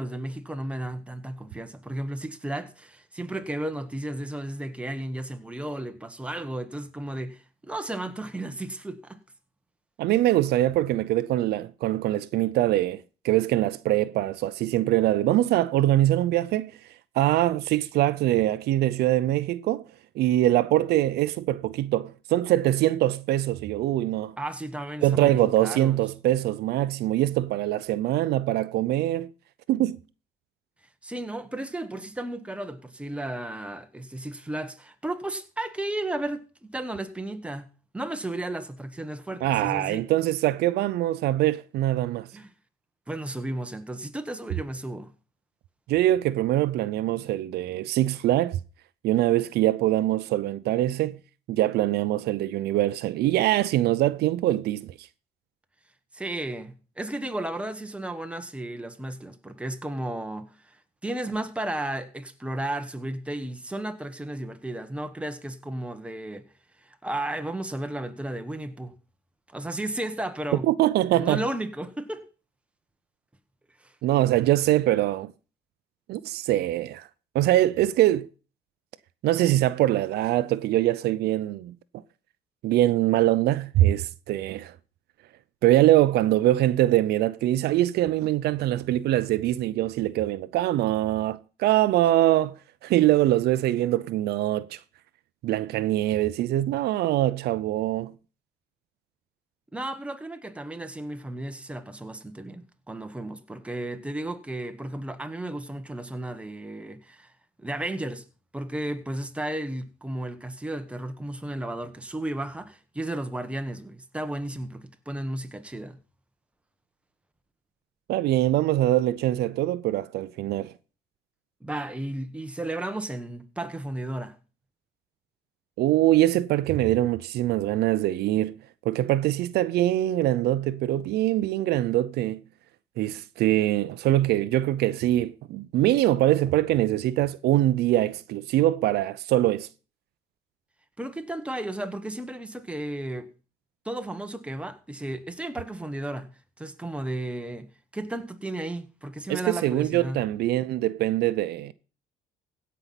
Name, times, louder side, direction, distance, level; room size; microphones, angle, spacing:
voice 1, 0.0-9.2 24.4-26.0 31.0-37.6 37.9-40.0 42.3-42.5 43.1-45.1 56.1-60.8 61.0-66.4 66.8-68.9 69.5-70.7 71.1-72.2 73.8-73.9 99.7-107.3 107.6-108.2 108.5-116.0 121.6-124.3 141.0-143.3 143.8-146.3 146.6-150.2, right 1 dB, 5° right, 1.3 m, -34 dB
voice 2, 10.0-16.8 17.1-19.8 20.2-24.3 25.0-29.3 29.7-30.0 39.4-42.3 45.9-48.6 49.0-51.2 51.5-54.9 70.6-71.4 74.0-75.3 76.1-77.1 77.3-78.3 79.2-81.7 82.6-84.7 85.6-94.8 95.4-98.1 118.1-120.7 125.8-128.6 128.8-132.4 133.0-139.7 149.3-151.7, right 14 dB, 75° right, 0.6 m, -23 dB
16.5 x 5.6 x 5.9 m
cardioid pair, 110°, 17 cm